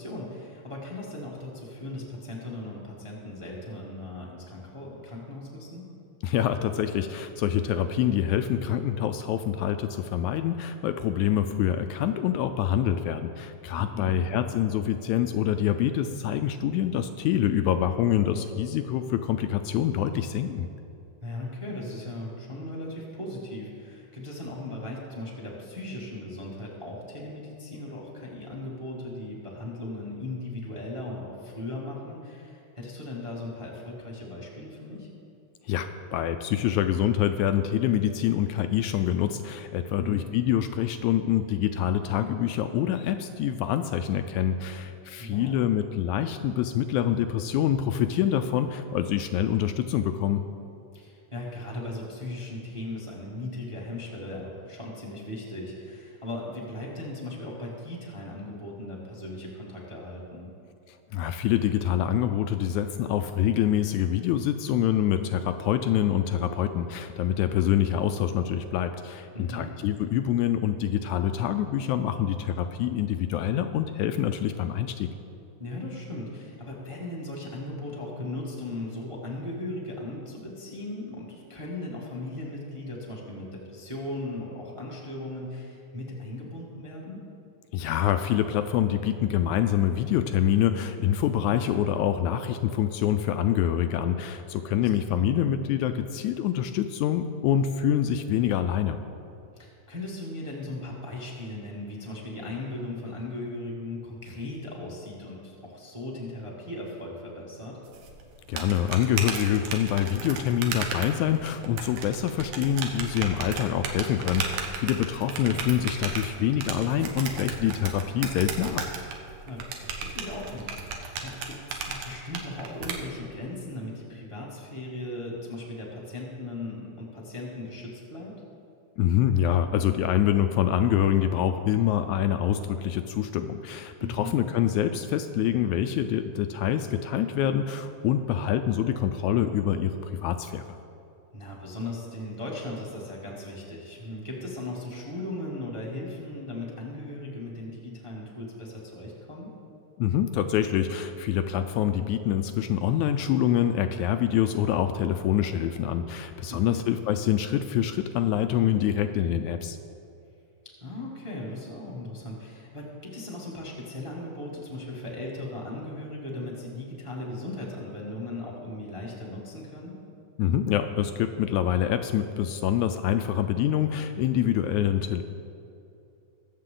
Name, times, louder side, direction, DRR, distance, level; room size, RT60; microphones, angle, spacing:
voice 1, 0.0-5.8 13.8-14.2 21.2-35.1 39.9-40.2 45.2-45.6 50.9-60.5 69.3-69.7 75.6-87.2 94.7-95.3 99.5-107.8 115.4-115.6 119.5-128.4 134.0-134.4 141.3-149.5 156.5-156.8 160.8-170.0, left 2 dB, 15° right, -2 dB, 0.9 m, -37 dB
voice 2, 6.2-20.7 35.6-50.4 61.1-75.1 87.7-99.0 108.5-118.8 129.0-140.6 150.0-159.8 170.4-175.2, left 10 dB, 80° left, 9 dB, 1.7 m, -26 dB
sound 1, 107.9-123.0, right 5 dB, 80° right, 2.6 m, -34 dB
21.5 x 7.6 x 3.8 m, 2.7 s
omnidirectional pair, 3.8 m